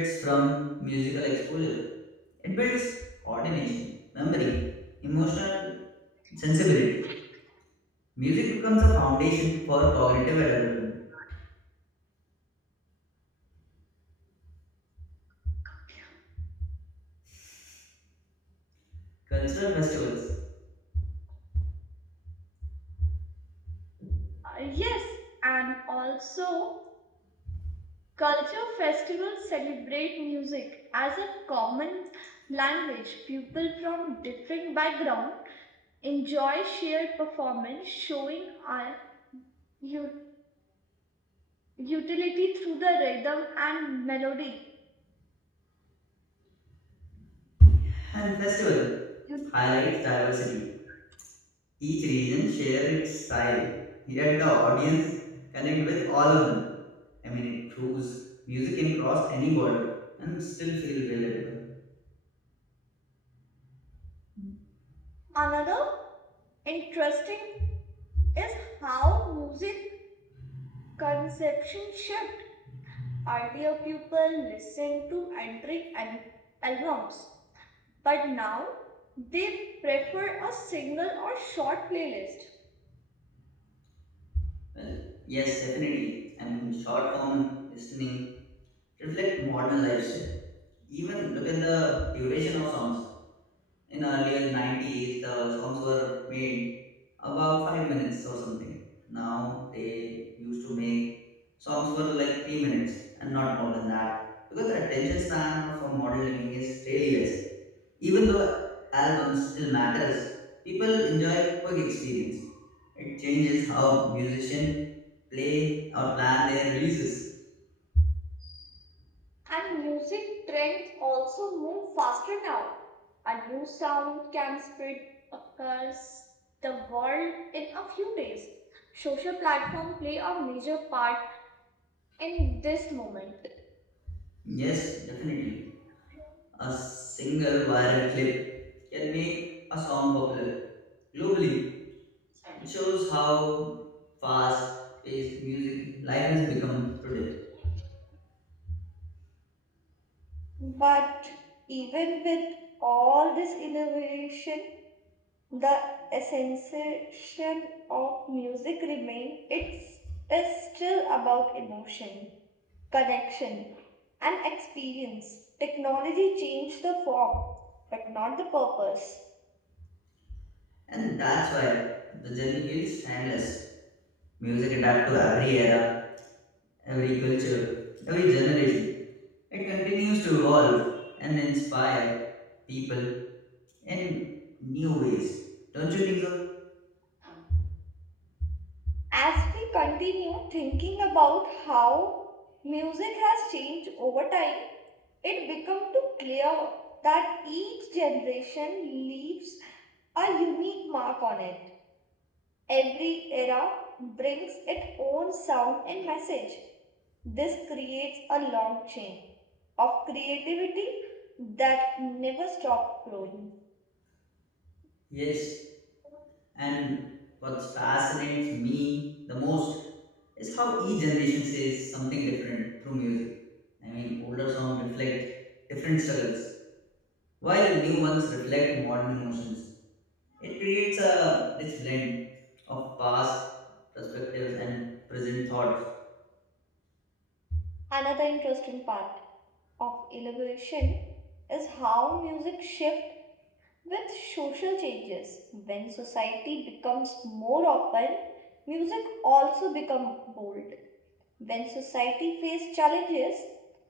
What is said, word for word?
from musical exposure. It builds coordination, memory, emotional sensibility. Music becomes a foundation for cognitive development. Cultural festivals. Uh, yes, and also culture festivals celebrate music as a common language. People from different backgrounds enjoy shared performance, showing our u- utility through the rhythm and melody. And festival highlights diversity. Each region shares its style, yet the audience connect with all of them. I mean, it proves music can cross any border and still feel relatable. Another interesting is how music conception shift. Earlier, people listen to entry and albums, but now they prefer a single or short playlist. Well, yes, definitely. I mean, short form listening reflect modern lifestyle. Even look at the duration of songs. In earlier nineties, the songs were made about five minutes or something. Now they used to make songs for like three minutes and not more than that. Because the attention span of a modern living is really less. Even though albums still matters, people enjoy quick experience. It changes how musicians play or plan their releases. And music trends also move faster now. A new sound can spread across the world in a few days. Social platforms play a major part in this moment. Yes, definitely. A single viral clip can make a song popular globally. It shows how fast paced music life has become today. But even with all this innovation, the essence of music remain it's is still about emotion, connection, and experience. Technology changed the form, but not the purpose. And that's why the journey feels timeless. Music adapt to every era, every culture, every generation. It continues to evolve and inspire people in new ways. Don't you think so? As we continue thinking about how music has changed over time, it becomes too clear that each generation leaves a unique mark on it. Every era brings its own sound and message. This creates a long chain of creativity that never stops growing. Yes, and what fascinates me the most is how each generation says something different through music. I mean, older songs reflect different struggles, while new ones reflect modern emotions. It creates a rich blend of past perspectives and present thoughts. Another interesting part of innovation is how music shifts with social changes. When society becomes more open, music also becomes bold. When society faces challenges,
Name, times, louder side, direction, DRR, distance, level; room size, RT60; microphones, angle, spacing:
voice 1, 0.0-1.8 2.4-2.9 3.2-4.6 5.0-5.8 6.3-7.0 8.2-11.0 17.3-17.7 19.3-20.2 33.5-33.6 47.6-49.0 49.4-50.6 51.8-53.7 54.1-55.1 55.5-56.8 57.2-58.2 58.5-59.9 60.2-61.6 64.3-64.5 70.4-70.7 72.9-73.3 84.7-85.0 85.3-88.2 89.0-90.3 90.9-93.0 93.9-96.7 97.2-98.7 99.1-101.1 101.6-104.2 104.5-107.3 108.0-108.6 108.9-110.2 110.6-112.4 113.0-114.8 115.3-117.2 118.4-118.7 134.4-135.6 136.6-138.5 138.9-139.4 139.7-140.6 141.1-141.7 142.5-143.8 144.2-144.7 145.0-147.3 170.9-173.6 174.4-176.0 176.8-177.7 178.0-178.9 179.5-182.2 182.7-183.1 183.8-184.2 184.6-185.3 185.7-186.4 215.1-215.5 216.5-217.0 217.4-219.8 220.4-223.3 223.8-225.3 225.7-226.4 227.4-229.6 230.4-232.2 232.7-233.4 233.9-235.8, equal, 65° left, -5 dB, 4.7 m, -27 dB
voice 2, 15.6-16.1 24.4-25.1 25.4-26.7 28.2-30.7 30.9-35.6 36.0-39.0 39.3-39.4 39.8-40.1 41.8-44.6 49.3-49.5 50.9-51.0 65.3-65.9 66.7-67.5 68.4-69.8 71.0-72.3 72.9-73.0 73.3-76.2 76.6-77.2 77.6-77.7 78.0-78.7 79.2-79.6 79.8-82.5 87.3-87.4 119.5-122.7 123.2-126.2 126.6-128.4 128.9-131.2 132.2-133.3 136.2-136.3 142.4-142.7 150.6-151.4 151.7-152.5 152.8-154.7 155.5-159.7 160.3-162.3 162.9-163.7 164.2-165.2 165.6-167.4 167.9-169.2 187.2-187.5 189.1-192.1 192.6-194.6 195.2-196.7 197.0-199.8 200.2-201.6 202.7-206.6 207.3-209.2 209.8-210.9 211.4-213.5 216.1-216.2 237.9-239.1 239.8-241.0 241.5-243.0 243.9-245.3 245.5-248.2 248.7-250.7 251.4-253.4, right 1 dB, 10° right, 0 dB, 1.8 m, -30 dB
20.0 x 12.0 x 4.6 m, 1.0 s
head